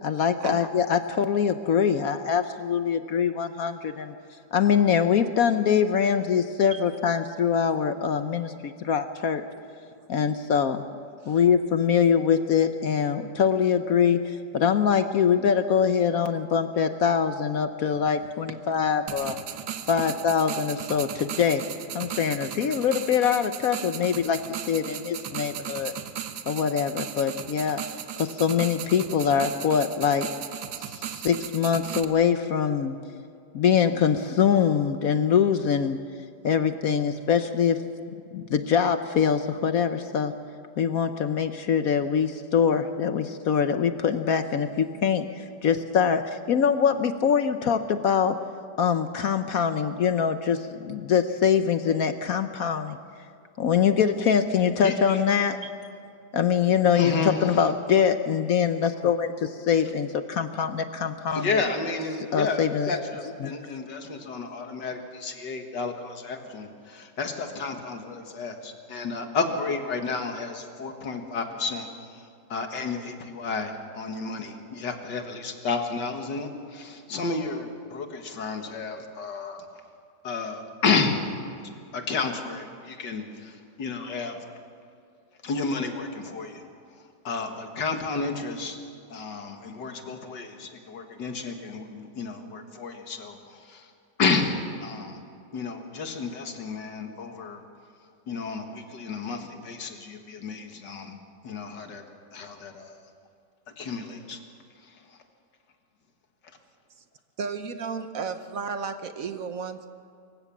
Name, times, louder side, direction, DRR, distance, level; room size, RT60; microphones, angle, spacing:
voice 1, 0.0-4.1 4.5-9.4 10.1-10.8 11.3-19.4 19.9-21.6 21.9-25.9 26.5-27.8 28.2-30.3 30.8-33.0 33.5-36.0 36.4-37.8 38.3-40.3 40.8-45.2 45.6-48.4 48.8-53.0 53.6-55.6 56.3-57.1 57.4-61.5 62.3-63.0 63.4-63.5, left 7 dB, 60° left, 9 dB, 1.1 m, -23 dB
sound 1, 19.1-32.0, right 10 dB, 80° right, 1.6 m, -37 dB
voice 2, 54.8-55.2 56.9-57.6 61.3-72.2 72.5-79.7 80.2-81.2 81.9-84.4 85.4-86.7 87.2-88.8 89.1-93.9 94.2-94.5 94.8-95.2 95.5-97.6 98.3-101.2 101.4-102.0 102.3-103.0 103.8-104.4 104.9-105.0, left 4 dB, 80° left, 5 dB, 2.3 m, -31 dB
voice 3, 107.4-109.9, right 5 dB, 55° right, 9 dB, 1.2 m, -33 dB
25.0 x 15.0 x 7.2 m, 2.4 s
omnidirectional pair, 1.9 m